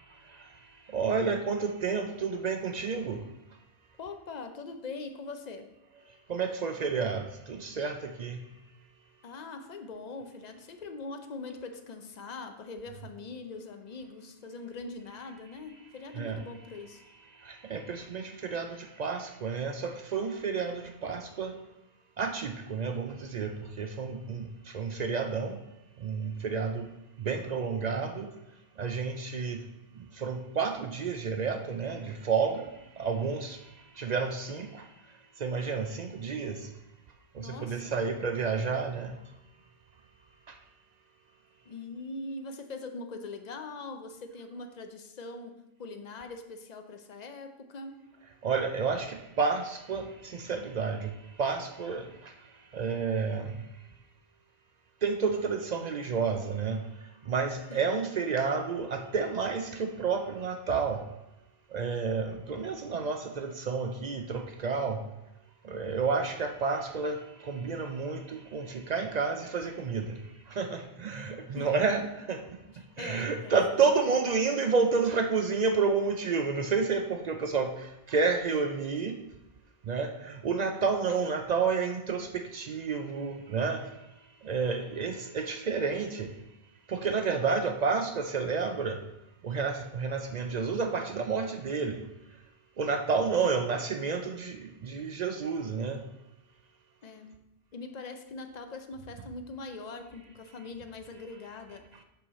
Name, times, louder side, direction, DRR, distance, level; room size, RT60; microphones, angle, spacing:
voice 1, 0.9-3.2 6.3-8.4 16.1-16.4 17.5-21.5 22.2-24.5 24.7-25.6 26.0-26.9 27.2-28.3 28.8-29.6 30.2-32.7 33.0-33.6 34.0-34.8 35.4-36.6 37.4-39.1 48.4-51.1 51.4-52.1 52.7-53.6 55.0-56.8 57.3-61.0 61.7-65.0 65.7-70.2 70.5-72.0 72.3-72.4 73.0-77.7 78.1-79.2 79.9-83.8 84.4-86.3 86.9-89.0 89.4-92.0 92.8-96.0, right 5 dB, 55° right, 6 dB, 0.5 m, -30 dB
voice 2, 4.0-5.7 9.2-17.0 37.4-38.0 41.7-48.0 57.7-57.9 71.5-71.7 73.0-73.9 97.0-97.4 97.7-101.8, left 3 dB, 50° left, 6 dB, 0.6 m, -42 dB
5.6 x 5.5 x 4.1 m, 0.92 s
omnidirectional pair, 1.1 m